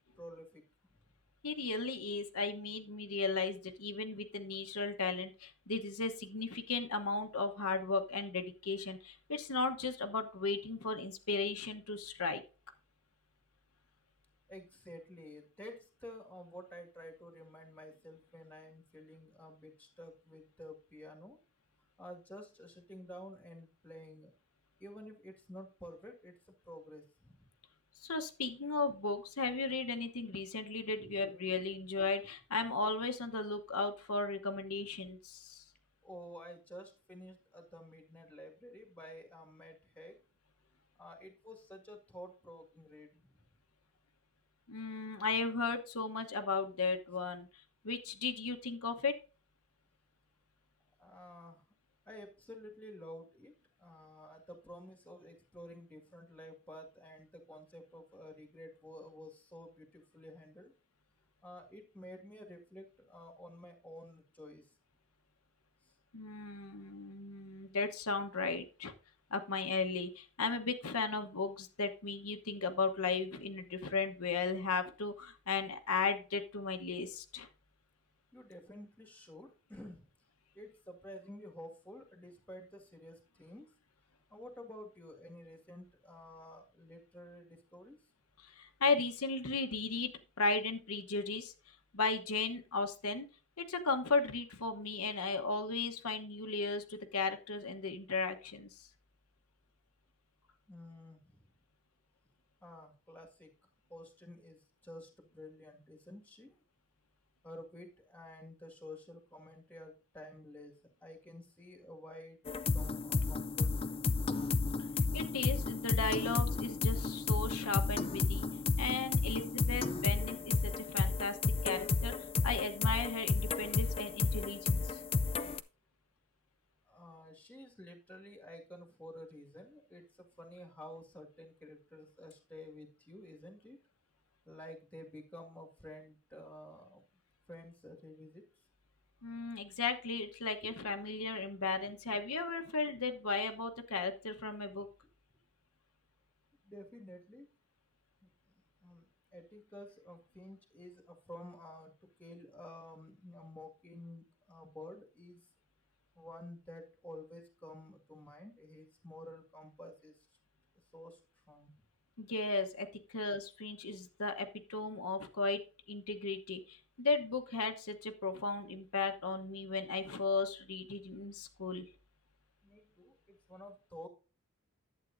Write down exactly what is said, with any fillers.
prolific. He really is. I made me realize that even with a natural talent, there is a significant amount of hard work and dedication. It's not just about waiting for inspiration to strike. Exactly. That's the uh, what I try to remind myself when I am feeling a bit stuck with the piano. Uh, just sitting down and playing, even if it's not perfect, it's a progress. So, speaking of books, have you read anything recently that you have really enjoyed? I'm always on the lookout for recommendations. Oh, I just finished uh, The Midnight Library by uh, Matt Haig. Uh, it was such a thought-provoking read. Mm, I have heard so much about that one. Which did you think of it? Uh, I absolutely loved it. Uh, the promise of exploring different life paths and the concept of uh, regret wa- was so beautifully handled. Uh, it made me reflect uh, on my own choice. Hmm, that sound right up my alley. I'm a big fan of books that make you think about life in a different way. I'll have to and add that to my list. You definitely should. It's surprisingly hopeful despite the serious themes. Uh, what about you? Any recent uh, literary discoveries? I recently reread Pride and Prejudice by Jane Austen. It's a comfort read for me, and I always find new layers to the characters and the interactions. Hmm. Ah, classic. Austen is just brilliant, isn't she? Her wit and the social commentary are timeless. I can see why it become a comfort read. It is, the dialogues is just so sharp and witty, and Elizabeth Bennet is such a fantastic character. I admire her independence and intelligence. Uh, she is literally icon for a reason. It's funny how certain characters uh, stay with you, isn't it? Like they become a friend, uh, friends revisits. Hmm, exactly, it's like a familiar imbalance. Have you ever felt that way about a character from a book? Definitely. Um, Atticus uh, Finch is uh, from uh, To Kill um, a Mockingbird is one that always come to mind. His moral compass is so strong. Yes, Atticus Finch is the epitome of quiet integrity. That book had such a profound impact on me when I first read it in school. Me too. It's one of those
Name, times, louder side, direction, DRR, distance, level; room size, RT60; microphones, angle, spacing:
voice 1, 0.1-0.6 0.9-1.0 14.5-21.4 22.0-24.3 24.8-27.4 31.0-31.2 32.2-32.3 36.0-40.2 41.0-43.3 51.0-51.6 52.1-53.5 53.8-60.7 61.4-64.7 65.8-65.9 78.3-80.1 80.5-83.7 84.3-88.0 100.7-101.5 102.6-103.5 103.9-106.5 107.4-110.7 111.0-112.4 112.7-114.0 126.8-133.8 134.5-137.1 137.5-138.4 140.6-140.7 142.9-143.0 146.6-147.5 148.2-148.3 148.8-155.4 156.2-160.3 160.9-161.2 161.5-161.7 172.6-174.1, left 1 dB, 5° left, 3 dB, 1.8 m, -51 dB
voice 2, 1.4-12.4 28.0-35.6 44.7-47.5 47.8-49.2 66.1-68.9 69.3-77.5 88.4-90.1 90.4-91.5 91.9-93.3 93.6-98.7 115.1-118.5 118.8-121.4 121.6-122.1 122.4-125.0 139.2-144.9 162.2-165.6 165.9-171.9, left 4 dB, 85° left, 6 dB, 1.1 m, -35 dB
Big Room House Loop, 112.5-125.6, left 3 dB, 25° left, 0.3 m, -32 dB
11.0 x 8.2 x 2.6 m, 0.34 s
head